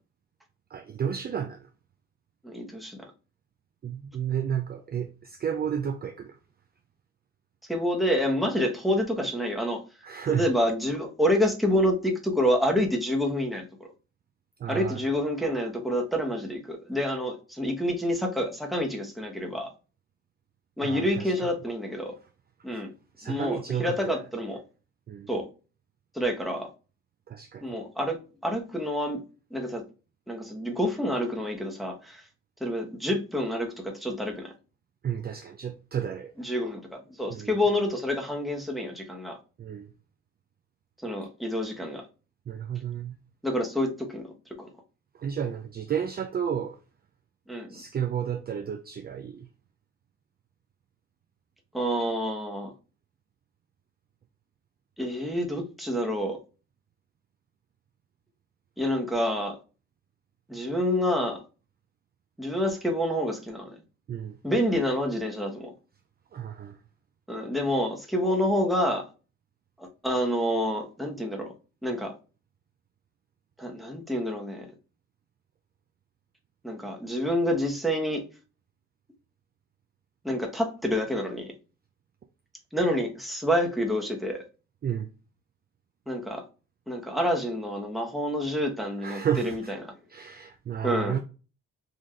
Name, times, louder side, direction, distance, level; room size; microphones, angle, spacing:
voice 1, 0.7-1.6 3.8-6.4 10.0-10.5 14.6-15.0 20.8-21.3 23.2-24.2 25.1-25.3 27.3-27.6 35.0-36.3 37.3-37.5 39.6-39.9 42.5-43.1 45.2-46.8 47.7-49.5 64.1-64.4 66.3-66.8 84.8-85.1 89.0-89.6 90.1-91.2, right 8 dB, 30° right, 0.4 m, -31 dB
voice 2, 2.4-3.0 7.7-9.8 10.3-13.7 14.7-19.7 20.8-22.1 22.6-22.9 23.2-24.6 25.3-25.5 26.1-26.7 27.6-29.2 29.5-29.8 30.3-32.2 32.6-34.5 36.4-39.4 41.0-42.0 43.4-44.3 44.6-44.7 47.5-47.8 51.7-52.7 55.0-56.4 58.8-59.6 60.5-61.4 62.4-63.7 64.4-65.7 67.3-69.1 69.8-71.5 71.8-72.1 73.6-74.7 76.6-78.3 80.2-81.5 82.7-84.4 86.1-86.4 86.9-89.9 90.8-91.2, equal, ahead, 1.0 m, -28 dB
3.8 x 2.6 x 3.1 m
cardioid pair, 90°, 30 cm